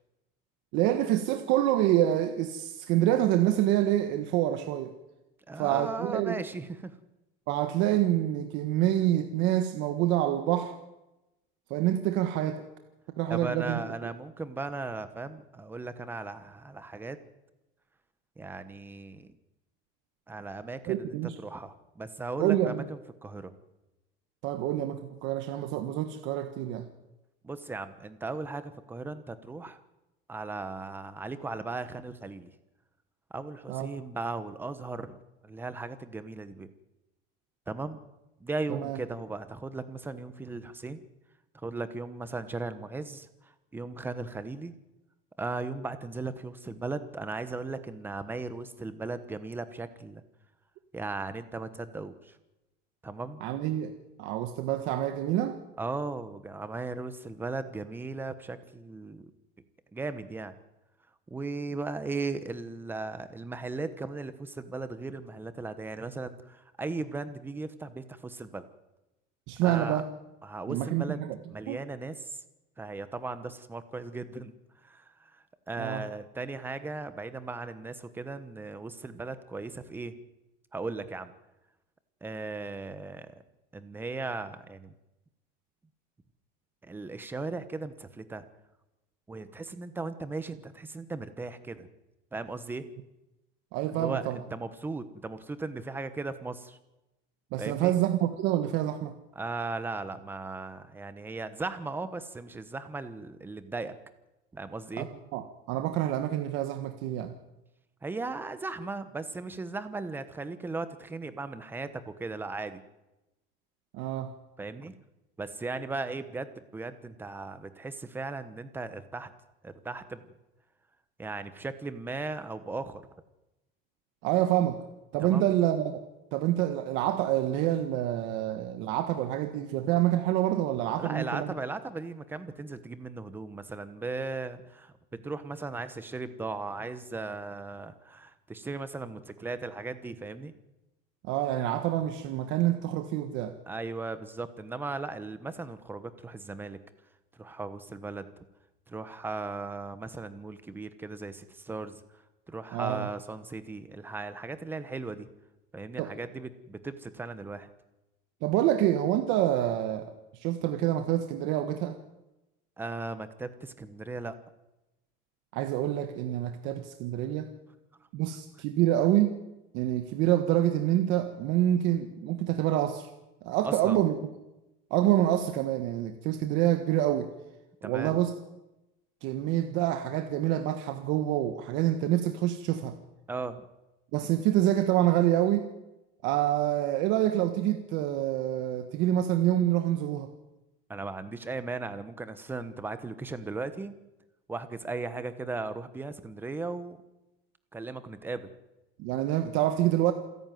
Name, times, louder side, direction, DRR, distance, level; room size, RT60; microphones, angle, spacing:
voice 1, 0.7-4.9 5.6-6.4 7.5-10.8 11.7-12.6 13.2-13.8 20.9-21.4 22.4-22.8 24.4-26.9 33.7-33.9 38.7-39.0 53.4-53.9 54.2-55.6 69.5-70.1 70.7-71.4 71.7-71.8 75.8-76.1 93.7-94.4 97.5-99.1 105.0-105.1 105.3-107.3 113.9-114.3 124.2-124.8 125.1-126.0 126.3-131.5 141.2-143.6 152.7-153.1 156.0-156.1 158.4-162.0 165.5-167.5 168.1-169.4 169.7-173.1 173.4-174.2 174.9-177.3 177.8-178.3 179.2-183.0 184.1-185.7 186.2-190.3 199.0-200.1, right 13 dB, 60° right, 8 dB, 1.4 m, -27 dB
voice 2, 5.5-6.9 13.3-17.2 18.4-19.3 20.3-23.5 27.4-29.8 30.3-32.5 33.3-35.2 35.4-36.7 37.7-38.0 38.4-41.0 41.6-44.7 45.4-50.2 50.9-52.4 53.0-53.4 55.8-59.3 59.9-60.5 61.3-68.6 69.6-70.0 70.4-71.2 71.5-72.4 72.8-74.5 74.8-80.1 80.7-81.3 82.2-83.3 83.7-84.9 86.8-88.4 89.3-91.9 92.3-92.9 93.9-96.8 97.6-97.9 99.3-104.0 104.5-105.1 108.0-112.8 114.6-114.9 115.4-119.3 119.6-120.2 121.2-123.0 125.2-125.5 131.0-140.6 143.7-146.8 147.4-148.4 148.9-152.0 152.5-155.3 155.7-157.7 162.8-164.4 173.6-174.0 177.8-178.1 183.3-183.6 190.9-194.0 194.5-197.0 197.7-198.5, right 3 dB, 10° right, 12 dB, 1.2 m, -37 dB
27.5 x 11.0 x 9.4 m, 0.97 s
cardioid pair, 170°, 21 cm